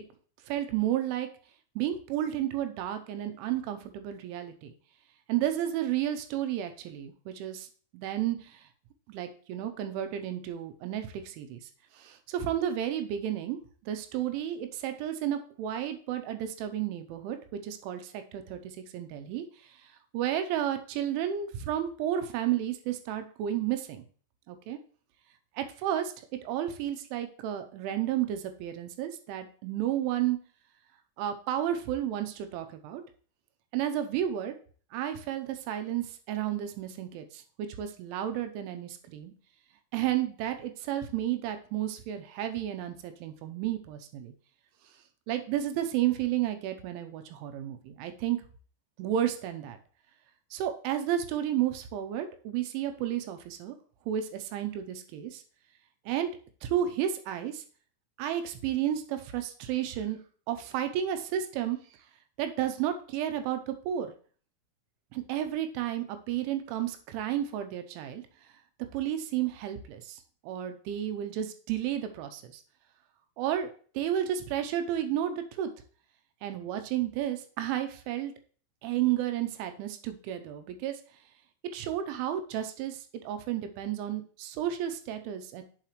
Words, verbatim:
It felt more like being pulled into a dark and an uncomfortable reality. And this is a real story actually, which is then like, you know, converted into a Netflix series. So from the very beginning, the story it settles in a quiet but a disturbing neighborhood, which is called Sector thirty-six in Delhi, where uh, children from poor families they start going missing. Okay, at first it all feels like uh, random disappearances that no one uh, powerful wants to talk about. And as a viewer, I felt the silence around these missing kids, which was louder than any scream. And that itself made the atmosphere heavy and unsettling for me personally. Like, this is the same feeling I get when I watch a horror movie. I think worse than that. So, as the story moves forward, we see a police officer who is assigned to this case. And through his eyes, I experience the frustration of fighting a system that does not care about the poor. And every time a parent comes crying for their child, the police seem helpless, or they will just delay the process, or they will just pressure to ignore the truth. And watching this, I felt anger and sadness together because it showed how justice it often depends on social status and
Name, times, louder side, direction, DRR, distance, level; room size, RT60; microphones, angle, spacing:
voice 1, 0.5-1.3 1.8-4.7 5.3-7.7 7.9-8.6 9.1-11.6 11.9-13.6 13.8-19.4 20.1-24.1 24.5-24.8 25.6-26.1 26.4-30.4 31.2-33.0 33.7-34.5 34.9-39.3 39.9-44.3 45.3-48.4 49.0-49.8 50.5-53.8 54.1-55.4 56.1-56.3 56.6-57.6 58.2-60.2 60.5-61.8 62.4-64.1 65.1-68.2 68.9-72.6 73.4-75.7 76.4-78.3 78.8-81.0 81.7-85.6, right 11 dB, 85° right, 8 dB, 3.2 m, -32 dB
9.0 x 5.7 x 3.0 m, 0.43 s
omnidirectional pair, 5.4 m